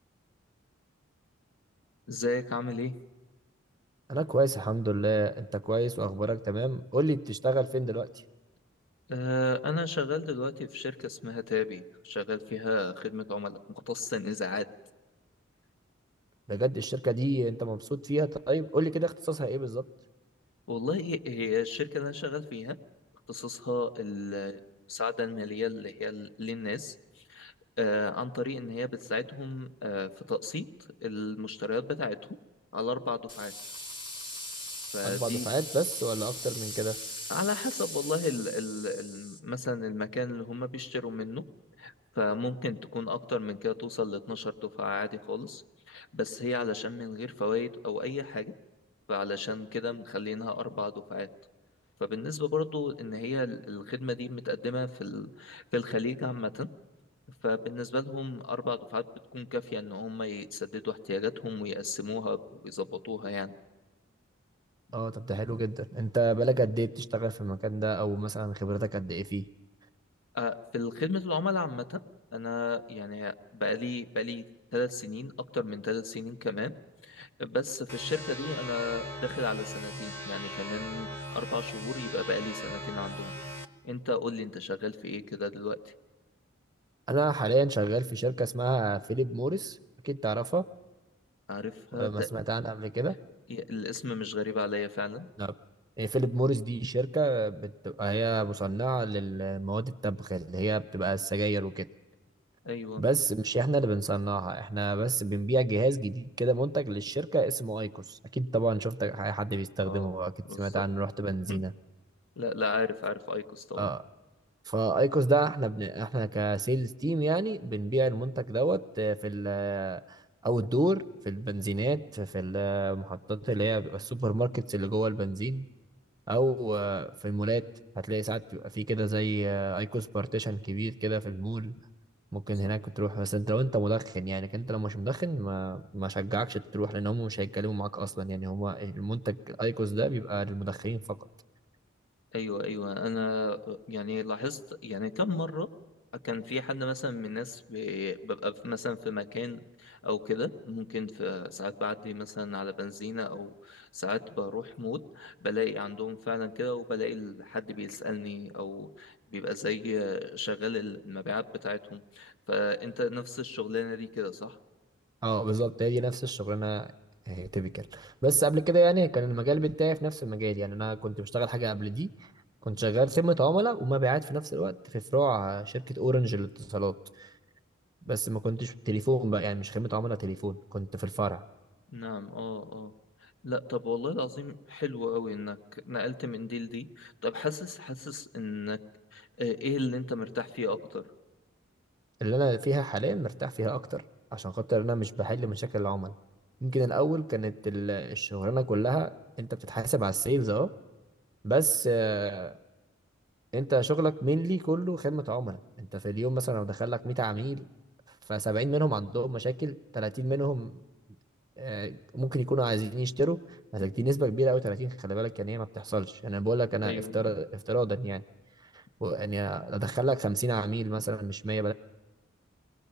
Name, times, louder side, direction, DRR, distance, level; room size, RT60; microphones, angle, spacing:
voice 1, 2.1-2.9 9.1-13.6 13.9-14.6 20.7-22.8 23.3-24.6 24.9-26.9 27.3-30.6 31.0-32.4 32.7-33.5 34.9-35.5 37.3-41.4 41.8-45.6 45.9-48.5 49.1-51.3 52.0-56.7 57.4-59.0 59.3-63.5 70.3-72.0 72.3-74.4 74.7-76.7 77.0-83.3 83.8-85.8 91.5-92.3 93.5-95.3 102.6-103.0 109.8-110.1 110.4-110.8 111.5-111.6 112.4-113.9 132.6-132.7 142.3-145.7 146.2-164.6 181.9-182.9 183.4-188.8 189.1-191.1 207.3-207.5 216.8-217.3 219.6-219.7, left 3 dB, 80° left, 11 dB, 0.9 m, -33 dB
voice 2, 4.1-8.1 16.5-19.8 35.0-37.0 64.9-69.4 87.1-89.8 90.0-90.6 92.0-93.2 95.4-95.5 96.0-101.9 103.0-110.3 110.6-111.7 113.8-114.0 114.7-125.7 126.3-127.6 128.0-131.7 132.3-141.0 165.2-166.9 167.3-172.3 172.7-177.3 178.1-181.4 192.2-194.0 194.3-196.1 196.6-200.7 201.4-202.5 203.5-207.6 208.3-210.7 211.6-213.4 213.7-218.2 218.7-221.7, right 2 dB, 20° right, 12 dB, 0.6 m, -29 dB
sound 1, 33.3-39.4, left 1 dB, 30° left, 1.9 m, -40 dB
sound 2, 77.9-83.6, equal, 10° left, 1.1 m, -39 dB
23.5 x 18.5 x 6.8 m, 1.2 s
head